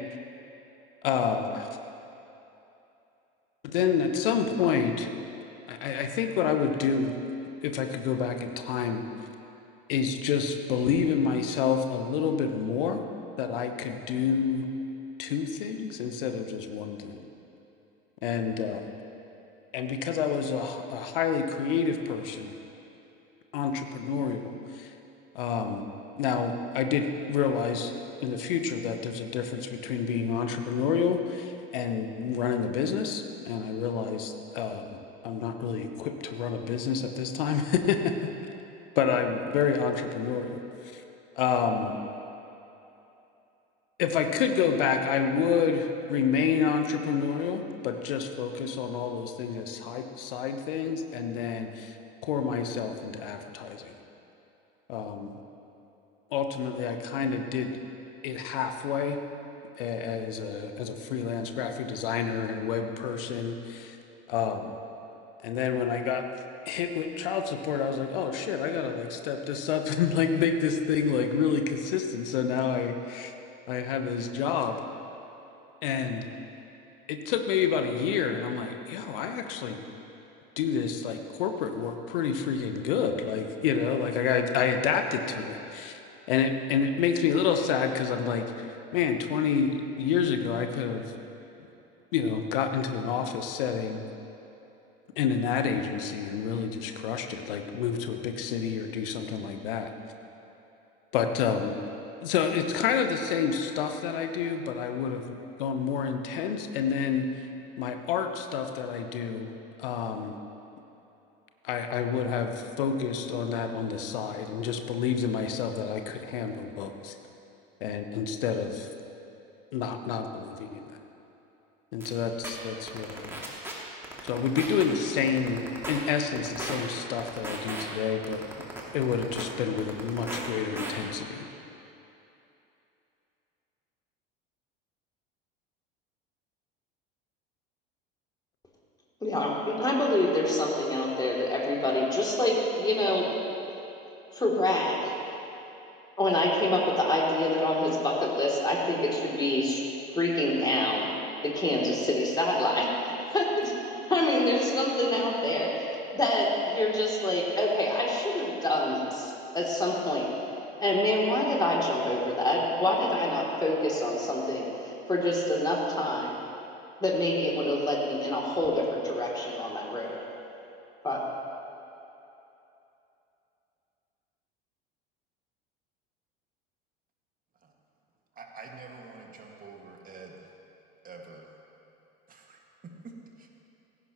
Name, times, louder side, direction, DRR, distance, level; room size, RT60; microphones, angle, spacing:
voice 1, 1.0-1.7 3.6-5.1 5.7-7.1 7.6-9.0 9.9-13.0 13.4-14.7 15.2-17.2 18.2-18.9 19.7-22.5 23.5-24.9 25.3-25.8 26.2-27.9 28.2-38.3 39.0-41.0 41.4-42.0 44.0-52.0 52.2-53.9 54.9-55.4 56.3-57.7 58.2-59.2 59.8-64.0 64.3-64.7 65.4-66.2 66.7-73.3 73.7-74.7 75.8-76.3 77.1-79.9 80.6-86.0 86.3-88.7 88.9-91.1 92.1-94.0 95.2-99.9 101.1-101.7 102.2-107.3 107.8-109.5 109.8-110.3 111.6-117.1 117.8-118.9 119.7-120.8 121.9-123.3 124.2-128.4 128.9-131.5, left 7 dB, 65° left, 7 dB, 1.1 m, -29 dB
sound 1, 122.0-122.1 122.4-122.5 122.9-123.7 124.0-124.8 125.2-126.0 126.3-126.8 127.2-127.8 128.2-129.4 129.8-130.5 130.7-130.9, right 2 dB, 10° right, 2.5 m, -36 dB
voice 2, 139.2-143.3 144.3-145.1 146.2-149.8 150.1-151.1 151.4-160.2 160.8-166.3 167.0-170.2 171.0-171.2, left 1 dB, 15° left, -3 dB, 2.9 m, -27 dB
voice 3, 178.4-180.3 181.1-181.4 182.3-182.6, right 4 dB, 30° right, 1 dB, 2.0 m, -46 dB
17.5 x 15.5 x 3.1 m, 2.9 s
figure-of-eight pair, 70°, 30 cm